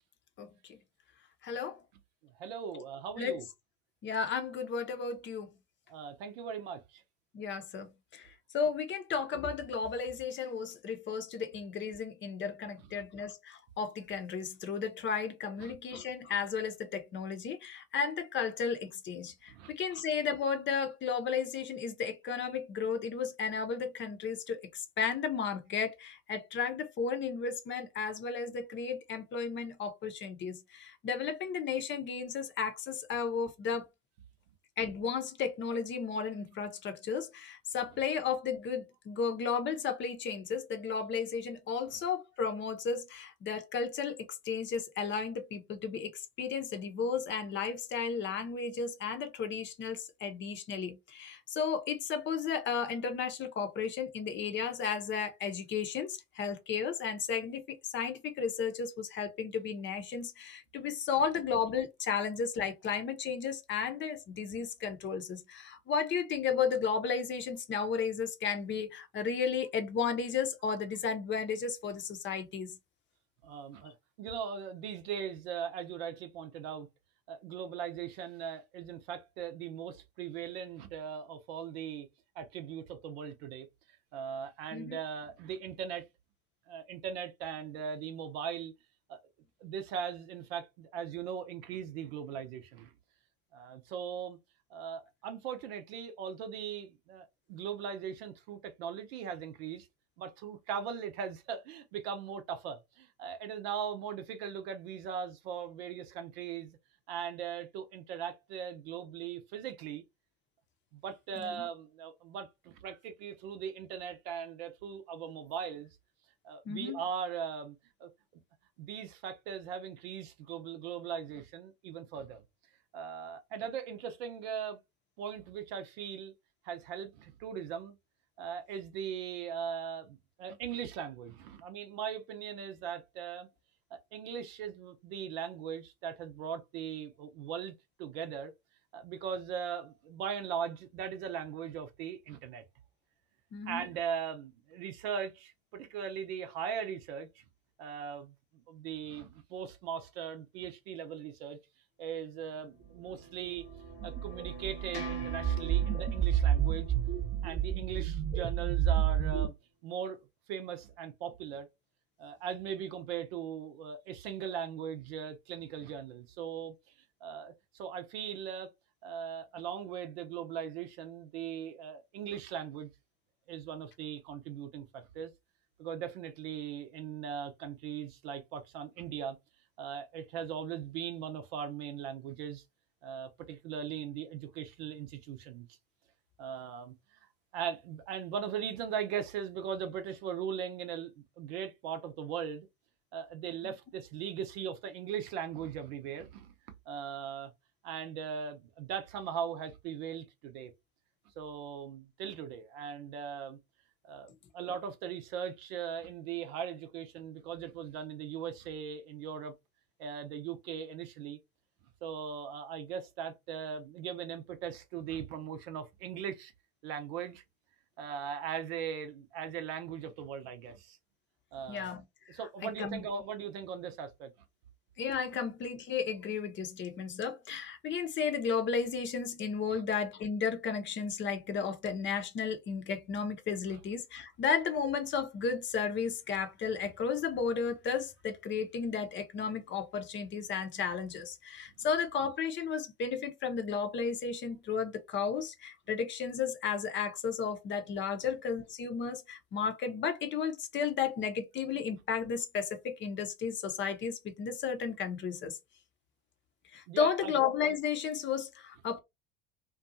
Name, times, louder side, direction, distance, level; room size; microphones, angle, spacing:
voice 1, 0.4-0.8 1.4-1.8 2.7-2.8 3.2-3.4 4.0-5.5 7.3-33.9 34.8-72.8 84.7-85.0 111.4-111.7 116.7-117.0 143.5-143.8 193.6-193.7 221.7-222.0 222.8-223.0 225.0-255.6 256.7-259.0, left 6 dB, 35° left, 0.6 m, -34 dB
voice 2, 2.2-3.5 5.9-7.0 12.9-13.0 15.6-16.0 19.5-19.7 41.9-42.0 73.4-76.9 77.3-82.1 82.4-83.7 84.1-86.0 86.7-88.7 89.1-89.2 89.6-92.9 93.5-94.4 94.7-99.9 100.2-106.8 107.1-110.0 110.9-115.9 116.4-118.1 118.8-122.4 122.9-124.8 125.2-126.3 126.6-128.0 128.4-133.5 133.9-137.7 138.0-138.5 138.9-142.6 143.7-147.4 147.8-151.6 152.0-153.7 154.0-156.9 157.4-159.5 159.8-160.2 160.5-161.7 162.2-166.7 167.2-168.7 169.0-172.9 173.5-175.3 175.8-179.4 179.8-182.6 183.0-185.7 186.4-187.3 187.5-192.7 193.1-196.5 196.9-197.5 197.8-200.7 201.4-203.6 204.0-209.5 210.0-211.4 212.0-216.5 216.8-217.4 218.0-221.0 221.5-221.9 222.3-224.3 229.7-229.8 256.9-257.3, right 8 dB, 70° right, 0.7 m, -39 dB
sound 1, 152.4-158.9, right 3 dB, 90° left, 1.1 m, -46 dB
sound 2, 153.7-159.5, right 10 dB, 30° right, 0.7 m, -30 dB
2.6 x 2.3 x 2.5 m
hypercardioid pair, 80°, 32 cm